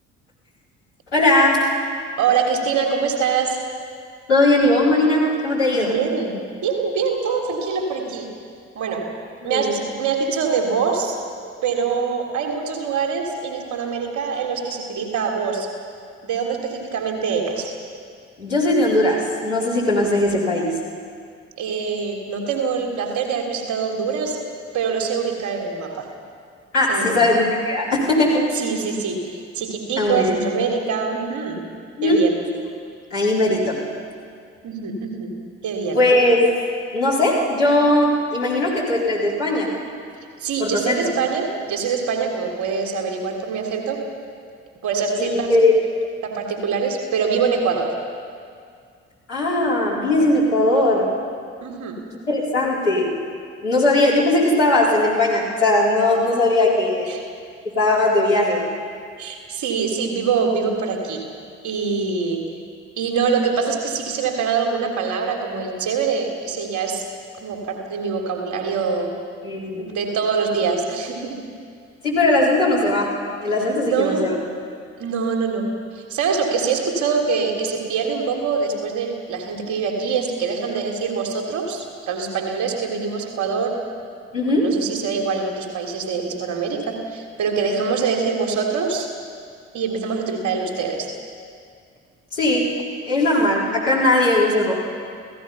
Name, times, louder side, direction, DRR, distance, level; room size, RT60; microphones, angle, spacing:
voice 1, 1.1-1.7 4.3-6.0 9.4-9.8 18.4-20.8 26.7-28.5 30.0-30.4 32.0-32.3 33.1-33.8 35.9-36.5 36.9-39.7 40.6-41.2 45.2-45.7 49.3-51.1 52.3-53.2 53.6-57.1 57.6-58.6 69.4-69.8 72.0-74.3 84.3-84.8 92.3-92.7 93.1-94.7, left 1 dB, 80° left, -6 dB, 4.2 m, -19 dB
voice 2, 2.2-3.6 5.7-8.3 8.7-9.1 9.4-11.2 11.6-15.7 16.2-17.7 21.6-24.4 24.7-26.1 26.9-27.3 28.5-29.3 29.5-31.7 32.0-32.4 34.6-35.3 35.6-36.0 40.4-44.0 44.8-45.5 46.2-47.9 51.6-52.0 57.1-57.3 59.2-61.3 61.6-62.5 63.0-67.0 67.4-69.1 69.8-71.5 73.8-74.5 75.0-83.7 84.5-89.1 89.7-91.1, right 5 dB, 55° right, 2 dB, 3.4 m, -24 dB
29.0 x 17.0 x 5.6 m, 2.2 s
figure-of-eight pair, 45°, 35 cm